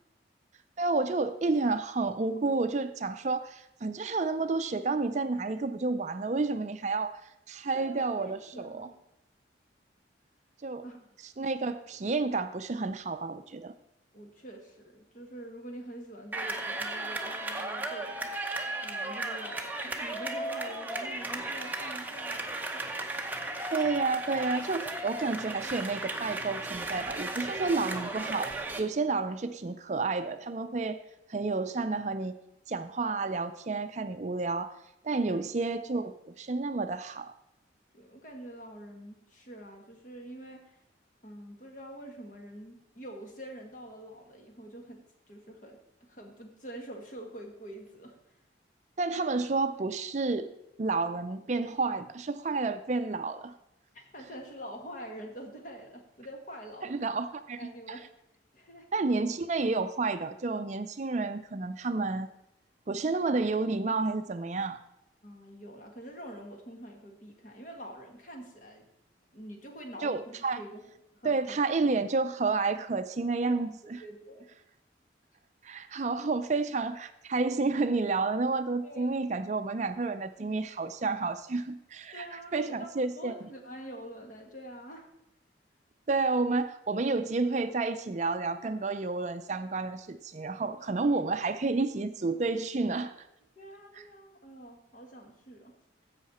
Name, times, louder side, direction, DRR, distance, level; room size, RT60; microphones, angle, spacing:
voice 1, 0.8-7.2 7.5-8.9 10.6-10.8 11.4-13.7 23.7-28.5 28.8-31.0 31.3-32.3 32.7-34.7 35.0-37.3 49.0-50.5 50.8-53.5 56.8-57.7 58.9-62.3 62.9-64.8 70.0-70.6 71.2-73.7 75.6-82.2 82.5-83.3 86.1-93.3, right 3 dB, 40° right, 9 dB, 0.4 m, -30 dB
voice 2, 7.7-8.9 10.8-11.0 11.6-11.7 14.1-18.3 18.8-22.8 30.3-30.5 35.3-35.4 37.9-40.8 41.2-48.2 53.9-57.0 57.6-58.0 58.5-58.9 65.2-68.8 69.3-70.9 71.1-71.6 71.9-72.0 73.5-74.5 78.8-79.1 82.1-85.1 90.8-91.0 93.5-95.7, right 1 dB, 45° left, 2 dB, 1.7 m, -46 dB
sound 1, 16.3-28.8, right 2 dB, 10° right, 0.8 m, -35 dB
15.5 x 5.7 x 4.2 m, 0.83 s
head